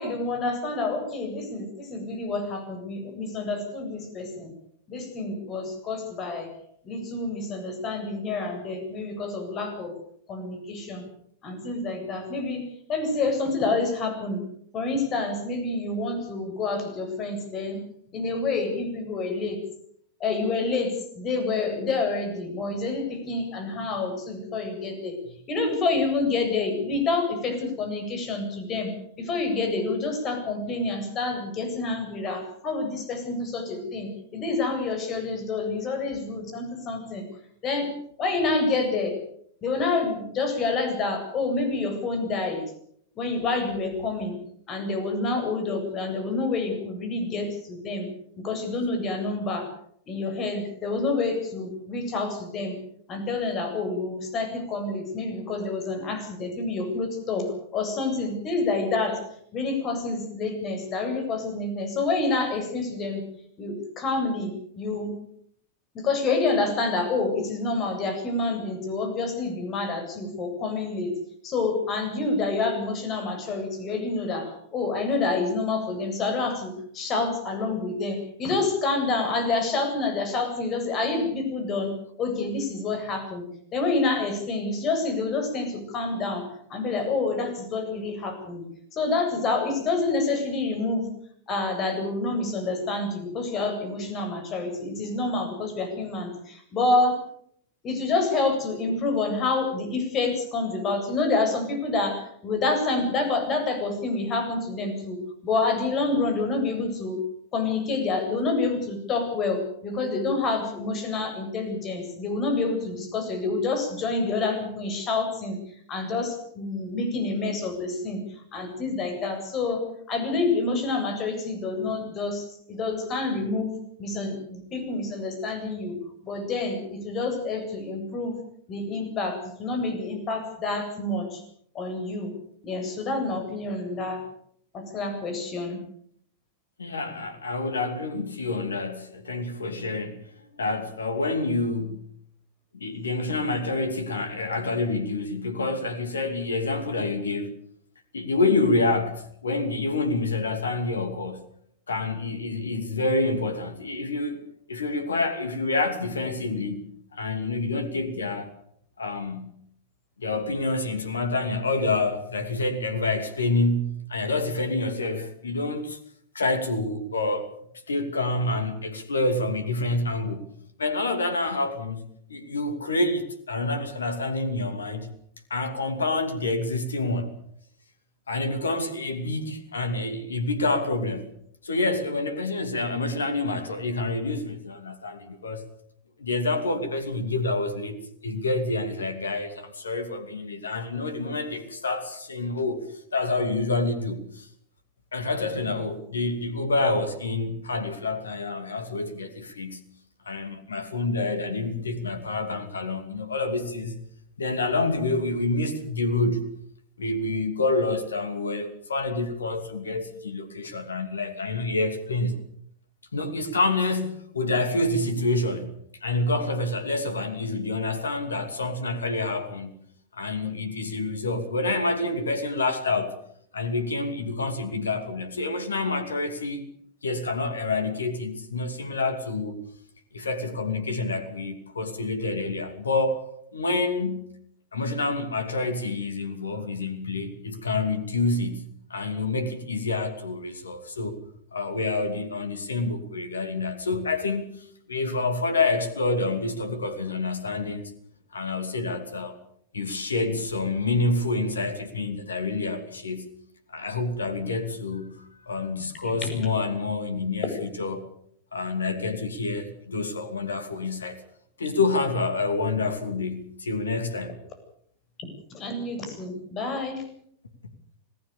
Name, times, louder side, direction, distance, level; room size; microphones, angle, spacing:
voice 1, 0.0-4.5 4.9-6.5 6.8-9.9 10.3-11.0 11.4-14.4 14.7-17.8 18.1-19.6 20.2-25.2 25.5-28.9 29.2-37.2 37.6-39.2 39.6-42.6 43.1-44.4 44.7-48.1 48.4-49.7 50.1-52.8 53.1-59.2 59.5-63.2 63.6-65.1 65.9-71.1 71.4-81.9 82.2-83.5 83.7-88.6 88.9-91.1 91.5-97.2 97.8-107.2 107.5-115.6 115.9-123.7 124.0-126.0 126.2-128.4 128.7-131.4 131.7-132.3 132.6-134.2 134.7-135.8 256.0-256.4 265.5-267.0, left 3 dB, 30° left, 8.0 m, -28 dB
voice 2, 136.8-140.3 140.6-142.1 142.7-147.5 148.1-151.4 151.9-154.4 154.7-158.5 159.0-159.5 160.2-166.0 166.3-167.5 167.9-170.5 170.8-175.1 175.5-177.4 178.3-181.3 181.6-185.7 186.2-188.0 188.2-192.8 193.1-194.5 195.1-199.8 200.3-204.1 204.4-206.5 207.0-212.4 213.1-215.7 216.0-219.7 220.1-223.2 223.5-226.6 227.0-229.6 230.1-234.3 234.7-241.2 241.5-247.9 248.3-249.3 249.7-253.3 253.7-258.1 258.5-261.2 261.6-264.4, left 3 dB, 70° left, 2.7 m, -27 dB
26.0 x 19.0 x 7.0 m
figure-of-eight pair, 90°, 0 cm